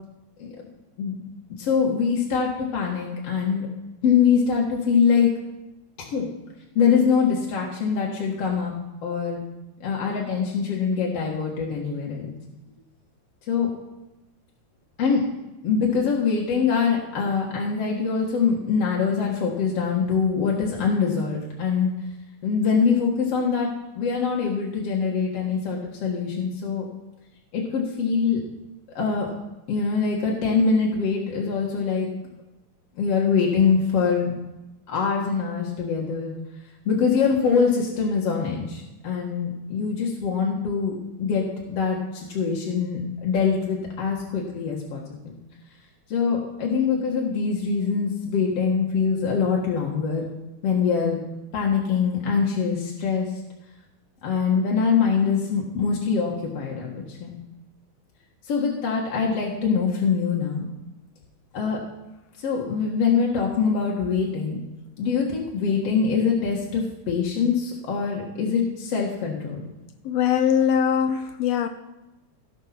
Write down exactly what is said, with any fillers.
So we start to panic and we start to feel like there is no distraction that should come up, or uh, our attention shouldn't get diverted anywhere else. So, and because of waiting, our uh, anxiety also narrows our focus down to what is unresolved. And when we focus on that, we are not able to generate any sort of solution. So it could feel, uh, you know, like a ten minute wait is also like you're waiting for hours and hours together, because your whole system is on edge and you just want to get that situation dealt with as quickly as possible. So I think because of these reasons, waiting feels a lot longer when we are panicking, anxious, stressed, and when our mind is mostly occupied, I would say. So with that, I'd like to know from you now. Uh, so when we're talking about waiting, do you think waiting is a test of patience or is it self-control? Well, uh, yeah.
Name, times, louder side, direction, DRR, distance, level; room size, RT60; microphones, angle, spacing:
voice 1, 1.6-3.7 4.0-5.3 6.0-6.3 6.8-8.7 9.0-9.4 9.8-12.3 13.5-13.7 15.0-15.2 15.6-21.9 22.4-23.7 24.0-26.8 27.5-28.4 29.0-29.3 29.7-32.1 33.0-34.4 34.9-36.3 36.9-45.3 46.1-50.2 50.6-51.2 51.5-53.4 54.2-57.4 58.4-60.7 61.5-61.8 62.4-64.6 65.0-69.6, left 6 dB, 60° left, -2 dB, 2.5 m, -23 dB
voice 2, 70.0-71.7, left 8 dB, 80° left, 8 dB, 1.6 m, -21 dB
16.0 x 7.3 x 5.9 m, 1.0 s
omnidirectional pair, 3.4 m